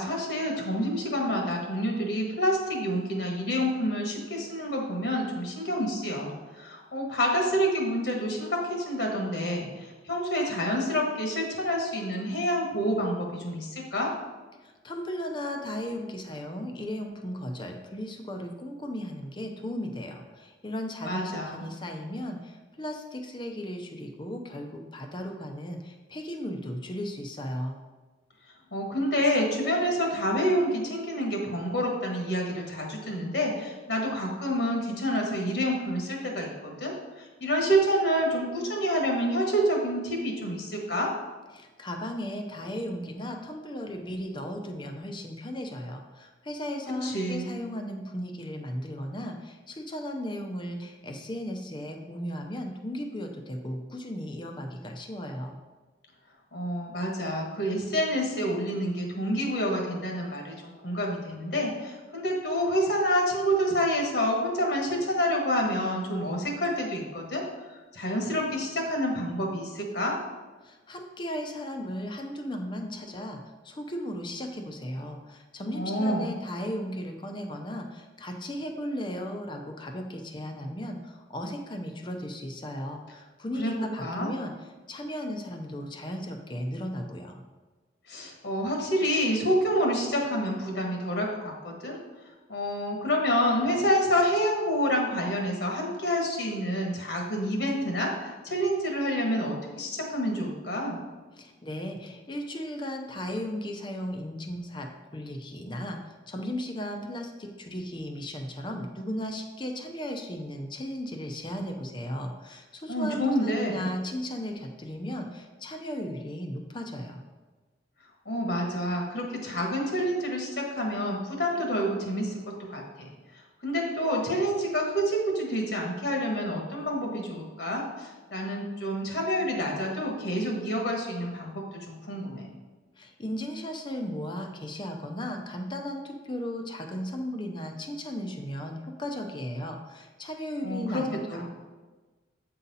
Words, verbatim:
사실 점심시간마다 동료들이 플라스틱 용기나 일회용품을 쉽게 쓰는 걸 보면 좀 신경이 쓰여. 어, 바다 쓰레기 문제도 심각해진다던데 평소에 자연스럽게 실천할 수 있는 해양 보호 방법이 좀 있을까? 텀블러나 다이용기 사용, 일회용품 거절, 분리수거를 꼼꼼히 하는 게 도움이 돼요. 이런 작은 습관이 맞아. 쌓이면 플라스틱 쓰레기를 줄이고 결국 바다로 가는 폐기물도 줄일 수 있어요. 어, 근데 주변에서 다회용기 챙기는 게 번거롭다는 이야기를 자주 듣는데 나도 가끔은 귀찮아서 일회용품을 쓸 때가 있거든. 이런 실천을 좀 꾸준히 하려면 현실적인 팁이 좀 있을까? 가방에 다회용기나 텀블러를 미리 넣어두면 훨씬 편해져요. 회사에서 함께 그치. 사용하는 분위기를 만들거나 실천한 내용을 에스엔에스에 공유하면 동기부여도 되고 꾸준히 이어가기가 쉬워요. 어, 맞아. 그 에스엔에스에 올리는 게 동기부여가 된다는 말에 좀 공감이 되는데, 근데 또 회사나 친구들 사이에서 혼자만 실천하려고 하면 좀 어색할 때도 있거든? 자연스럽게 시작하는 방법이 있을까? 함께할 사람을 한두 명만 찾아 소규모로 시작해 보세요. 점심시간에 어, 다해용기를 꺼내거나 같이 해볼래요? 라고 가볍게 제안하면 어색함이 줄어들 수 있어요. 그래 분위기가 볼까? 바뀌면 참여하는 사람도 자연스럽게 늘어나고요. 어, 확실히 소규모로 시작하면 부담이 덜할 것 같거든? 어, 그러면 회사에서 해양보호랑 관련해서 함께 할 수 있는 작은 이벤트나 챌린지를 하려면 어떻게 시작하면 좋을까? 네, 일주일간 다해용기 사용 인증샷 올리기나 점심시간 플라스틱 줄이기 미션처럼 누구나 쉽게 참여할 수 있는 챌린지를 제안해 보세요. 어, 소소한 좋은데. 보상이나 칭찬을 곁들이면 참여율이 높아져요. 어, 맞아. 그렇게 작은 챌린지를 시작하면 부담도 덜고 재밌을 것도 같아. 근데 또 챌린지가 흐지부지 되지 않게 하려면 어떤 방법이 좋을까? 나는 좀 참여율이 낮아도 계속 이어갈 수 있는 방법도 좀 궁금해. 인증샷을 모아 게시하거나 간단한 투표로 작은 선물이나 칭찬을 주면 효과적이에요. 어, 참여율이 낮아도 그렇겠다.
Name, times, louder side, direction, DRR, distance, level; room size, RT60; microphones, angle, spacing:
voice 1, 0.0-14.1 21.0-21.7 28.7-41.1 47.0-47.5 56.5-70.2 75.7-76.4 83.6-84.3 88.1-92.0 92.5-101.0 112.9-113.9 118.2-122.4 122.7-123.1 123.6-132.5 140.6-141.0 141.3-141.4, equal, 60° left, 0 dB, 1.3 m, -28 dB
voice 2, 14.6-27.8 41.5-55.6 70.6-73.4 73.6-84.5 84.9-87.4 101.4-117.3 133.0-141.5, equal, 25° left, 4 dB, 0.6 m, -36 dB
8.3 x 4.0 x 4.1 m, 1.3 s
head